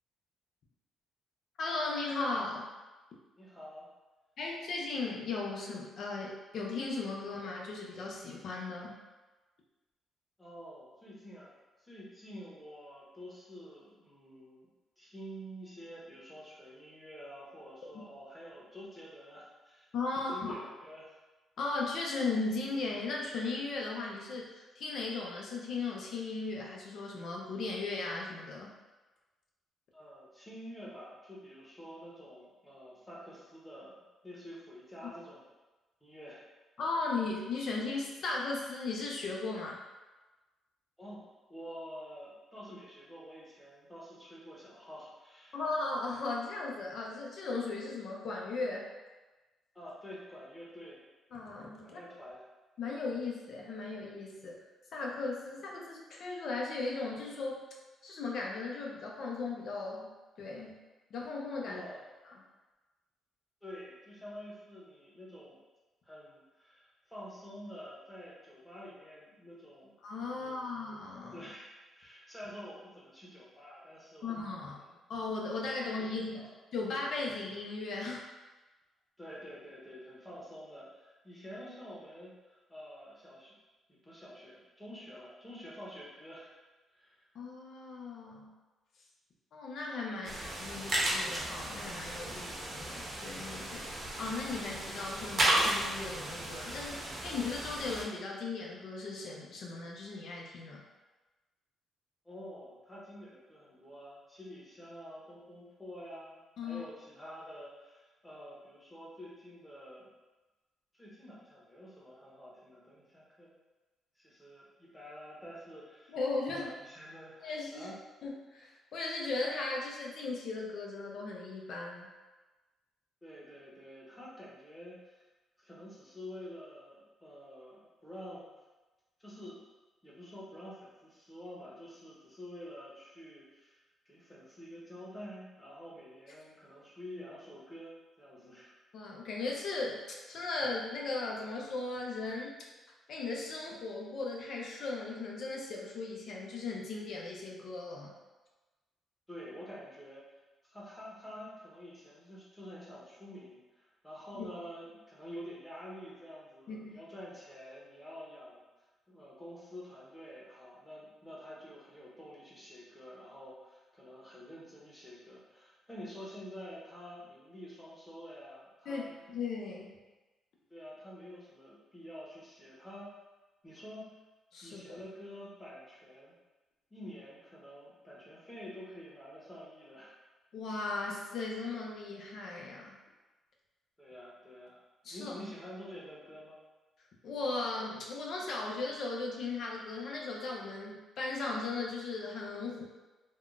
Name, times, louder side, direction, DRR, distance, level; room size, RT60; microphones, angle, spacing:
voice 1, 1.6-2.7 4.4-9.0 17.9-18.0 19.9-20.5 21.6-28.7 36.8-39.8 45.5-48.9 51.3-52.0 52.8-54.6 54.9-57.6 58.0-60.8 61.1-61.8 62.3-62.4 70.0-71.5 74.2-74.8 75.1-78.3 87.3-88.5 89.5-100.8 106.6-106.8 116.1-116.7 117.4-117.9 118.2-122.1 138.9-142.5 143.1-148.1 154.4-154.5 156.7-157.0 168.9-170.0 174.5-175.0 180.5-183.0 185.0-185.4 187.2-192.8, left 3 dB, 65° left, -1 dB, 0.6 m, -37 dB
voice 2, 3.4-3.9 10.4-14.7 15.0-21.2 29.9-35.4 36.0-36.4 41.0-45.6 49.7-51.0 51.8-52.4 61.6-62.0 63.6-65.6 66.0-69.9 70.3-71.0 71.3-74.4 74.7-74.9 75.8-75.9 76.3-76.5 76.9-77.1 79.2-83.5 83.9-86.5 86.9-87.2 90.1-90.4 102.2-110.1 110.9-113.5 114.2-116.2 116.5-118.0 123.2-125.2 125.6-128.5 129.2-129.6 130.0-133.8 134.1-138.7 149.3-150.2 150.6-158.6 159.1-169.1 170.7-173.1 173.6-174.1 174.6-176.3 176.9-180.2 184.0-184.8 185.1-186.6, equal, 10° left, -6 dB, 1.0 m, -48 dB
sound 1, 90.2-98.0, right 1 dB, 50° right, 0.8 m, -34 dB
3.5 x 2.2 x 2.4 m, 1.2 s
cardioid pair, 90°, 0 cm